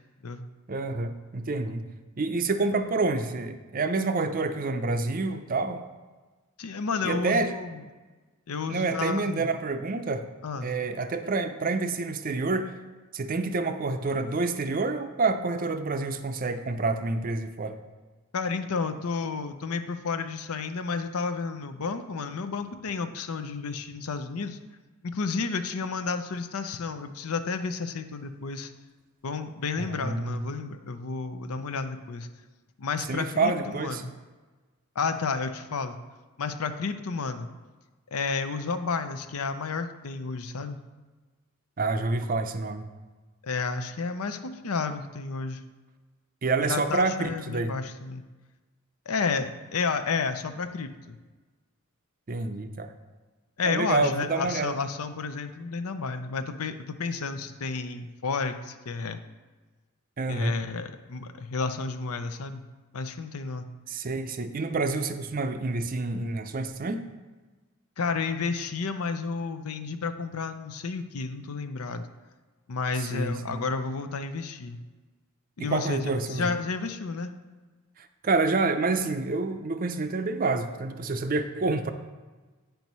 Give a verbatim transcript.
Hã. Aham, entendi. E, e você compra por onde? Você- é a mesma corretora que usa no Brasil, e tal? Sim, mano, E eu até, uso. Eu não, uso é até na. emendando a pergunta, Ah. é, até para investir no exterior, você tem que ter uma corretora do exterior ou a corretora do Brasil você consegue comprar também empresa de fora? Cara, então, eu tô, tô meio por fora disso ainda, mas eu tava vendo no meu banco, mano. Meu banco tem a opção de investir nos Estados Unidos. Inclusive, eu tinha mandado solicitação. Eu preciso até ver se aceitou depois. Bom, bem lembrado, mano. Eu vou Ah, lembrar, eu vou, vou dar uma olhada depois. Mas você me pra fala cripto, depois. mano. Ah, tá, eu te falo. Mas pra cripto, mano, é, eu uso a Binance, que é a maior que tem hoje, sabe? Ah, já ouvi falar esse nome. É, acho que é a mais confiável que tem hoje. E ela é E a só para taxa é cripto bem daí. baixa também. É, é, é, só pra cripto. Entendi, cara. É, É, eu legal, acho, eu né? vou dar uma Ação, olhada. ação, por exemplo, não tem na Binance. Mas tô, pe- eu tô pensando se tem Forex, que é, que Aham. é mo- relação de moeda, sabe? Mas acho que não tem, não. Sei, sei. E no Brasil você costuma investir em, em ações também? Cara, eu investia, mas eu vendi pra comprar não sei o que, não tô lembrado. Mas é, Sei, sei. agora eu vou voltar a investir. E E qual você, já, corretora você usa? já, já investiu, né? Cara, já, mas assim, eu, meu conhecimento era bem básico, tanto tipo assim, eu sabia comprar.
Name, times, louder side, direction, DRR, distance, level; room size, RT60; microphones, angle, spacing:
voice 1, 0.7-1.8 2.2-5.8 7.0-7.5 8.7-10.3 10.6-12.7 13.1-17.8 29.8-30.5 33.1-34.0 41.8-42.9 46.4-47.8 52.3-52.9 53.6-54.8 60.2-60.6 63.9-67.0 73.0-73.6 75.6-76.5 78.0-81.9, right 3 dB, 40° right, 8 dB, 0.5 m, -28 dB
voice 2, 6.6-7.8 8.5-9.5 10.4-10.7 18.3-24.6 25.0-28.7 29.2-32.3 32.8-34.1 35.0-36.0 36.4-37.5 38.1-40.8 43.4-45.6 46.6-48.2 49.1-51.2 53.6-59.2 60.3-62.6 62.9-63.7 68.0-72.1 72.7-74.8 75.6-77.3, left 4 dB, 75° left, 9 dB, 0.6 m, -31 dB
9.2 x 4.6 x 5.4 m, 1.3 s
head